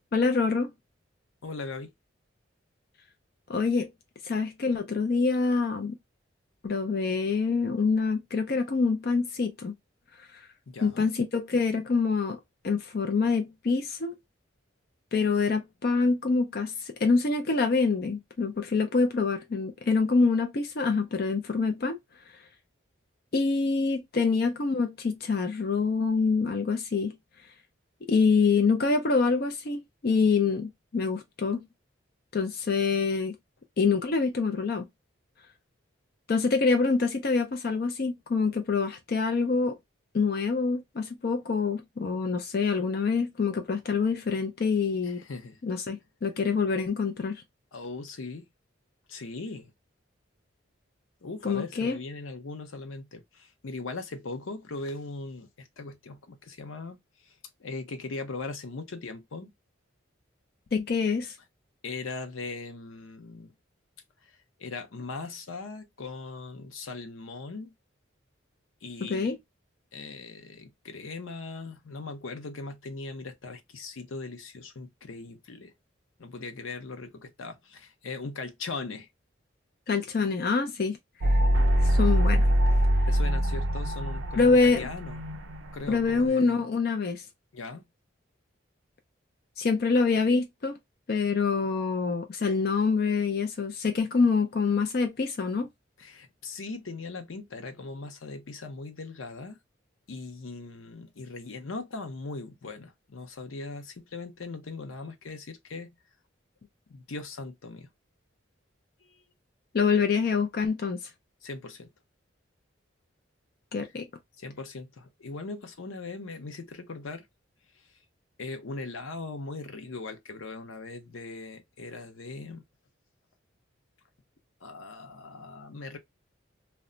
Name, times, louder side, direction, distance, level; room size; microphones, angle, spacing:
voice 1, 0.1-0.7 3.5-3.9 4.2-6.0 6.6-9.7 10.3-10.4 10.8-12.4 12.6-14.1 15.1-22.0 23.3-27.1 28.1-31.6 32.3-33.4 33.8-34.9 36.3-39.8 40.1-45.2 45.6-47.4 51.4-52.0 60.7-61.3 69.1-69.4 79.9-81.0 81.8-82.5 84.3-84.9 85.9-87.2 89.6-90.8 91.1-95.7 109.7-111.0 113.7-114.1, left 4 dB, 50° left, 0.4 m, -26 dB
voice 2, 1.4-1.9 10.7-11.1 45.0-45.6 47.7-48.5 49.1-49.7 51.2-59.5 61.8-63.5 64.2-67.7 68.8-69.3 69.9-75.7 76.2-79.1 83.1-85.2 85.7-86.6 87.5-87.8 96.0-99.6 100.1-105.9 106.9-107.9 109.0-109.2 111.4-111.9 114.4-117.3 117.7-117.9 118.4-122.6 124.6-126.0, left 3 dB, 85° left, 0.6 m, -39 dB
sound 1, 81.2-86.3, equal, 80° right, 0.5 m, -24 dB
2.1 x 2.1 x 3.7 m
head